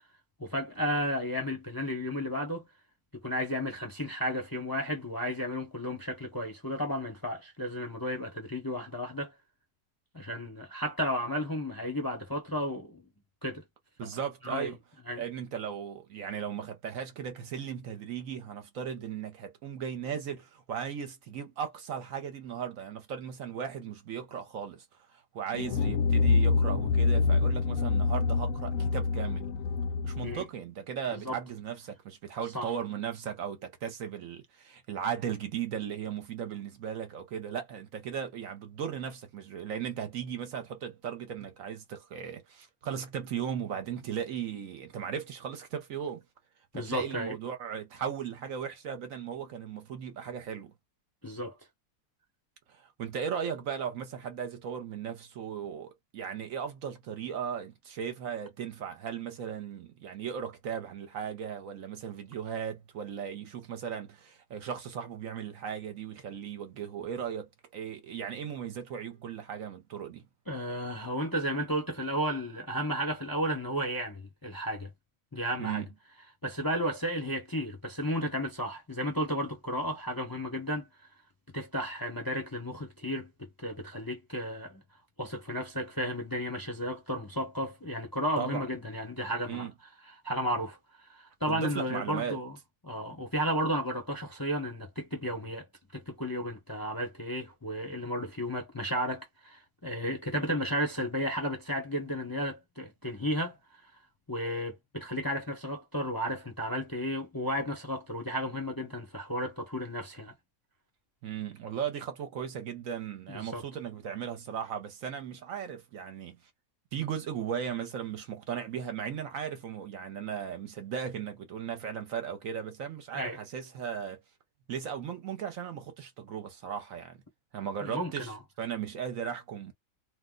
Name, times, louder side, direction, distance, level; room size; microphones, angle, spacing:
voice 1, 0.4-2.6 3.2-9.3 10.1-13.1 13.4-13.6 14.0-14.1 14.4-14.7 15.1-15.2 30.2-30.4 31.1-31.4 32.5-32.7 46.7-47.3 51.2-51.6 70.5-74.9 75.3-75.8 76.4-80.9 81.5-84.8 85.2-89.7 90.1-92.6 92.8-95.7 95.9-103.8 104.3-110.3 113.3-113.6 123.1-123.4 127.8-128.4, equal, 20° left, 0.6 m, -33 dB
voice 2, 14.0-14.8 15.1-24.9 25.1-29.5 30.0-46.2 46.7-50.7 52.7-70.3 75.6-75.9 88.4-88.7 89.5-89.7 91.5-92.4 111.2-116.4 116.9-124.2 124.7-127.2 127.5-128.3 128.6-129.7, right 8 dB, 65° right, 1.0 m, -37 dB
sound 1, 25.5-30.4, left 4 dB, 70° left, 0.8 m, -26 dB
2.6 x 2.1 x 3.6 m
omnidirectional pair, 1.6 m